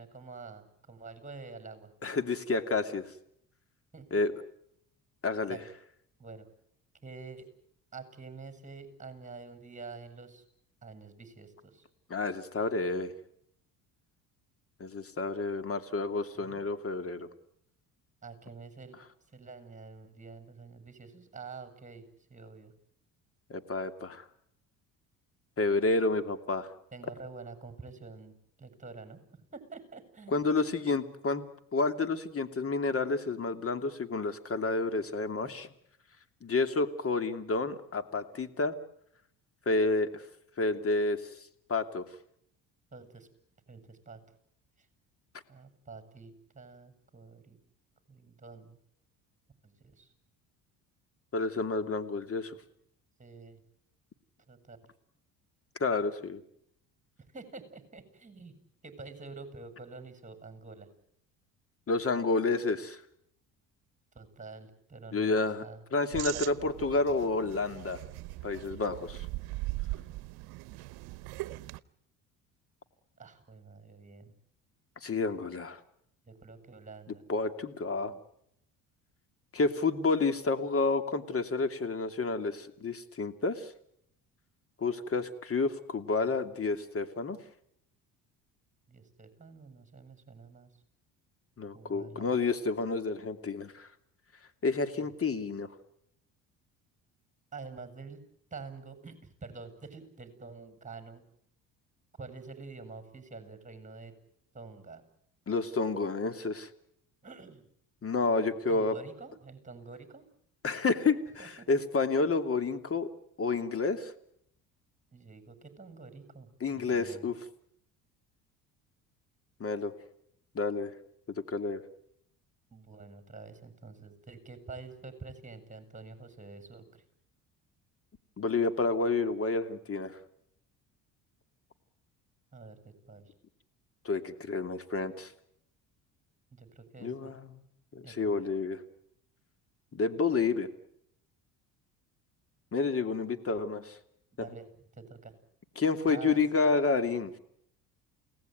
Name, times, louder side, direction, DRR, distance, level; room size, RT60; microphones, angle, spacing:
voice 1, 0.0-1.9 3.9-4.1 5.4-5.7 6.2-6.5 7.0-7.5 7.9-10.4 10.8-11.9 16.4-16.6 18.2-19.0 19.3-22.7 26.9-28.3 28.6-30.4 42.9-43.3 43.7-44.2 44.8-44.9 45.5-47.6 48.1-48.8 49.6-50.1 53.2-53.6 54.5-54.8 57.3-58.5 58.8-60.9 64.1-65.8 73.2-74.3 76.3-77.2 88.9-90.7 91.7-92.3 95.0-95.1 97.5-98.2 98.5-101.2 102.2-104.1 104.5-105.0 107.2-107.7 108.7-110.2 111.4-111.7 115.1-117.3 122.7-127.0 132.5-133.3 136.5-137.3 138.0-138.3 144.4-144.7 144.9-145.3 146.1-146.7, right 4 dB, 20° right, 9 dB, 7.6 m, -47 dB
voice 2, 2.0-3.1 4.1-4.3 5.2-5.6 12.1-13.1 14.8-17.3 23.5-24.2 25.6-26.7 30.3-31.4 31.7-35.7 36.4-38.8 39.7-40.2 40.6-41.2 41.7-42.0 51.3-52.6 55.8-56.4 61.9-63.0 65.1-65.6 65.9-68.0 68.4-69.3 75.0-75.8 77.3-78.2 79.5-83.7 84.8-87.4 91.6-93.9 94.6-95.7 105.5-106.7 108.0-108.9 110.6-113.1 113.4-114.1 116.6-117.4 119.6-119.9 120.5-120.9 121.4-121.8 128.4-130.2 134.0-135.3 137.0-137.6 137.9-138.8 139.9-140.7 142.7-144.0 144.4-144.5 145.8-147.4, left 3 dB, 35° left, 9 dB, 2.8 m, -30 dB
sound 1, 66.1-71.8, right 19 dB, 70° right, 1.0 m, -40 dB
29.5 x 19.0 x 9.4 m, 0.73 s
supercardioid pair, 75°, 39 cm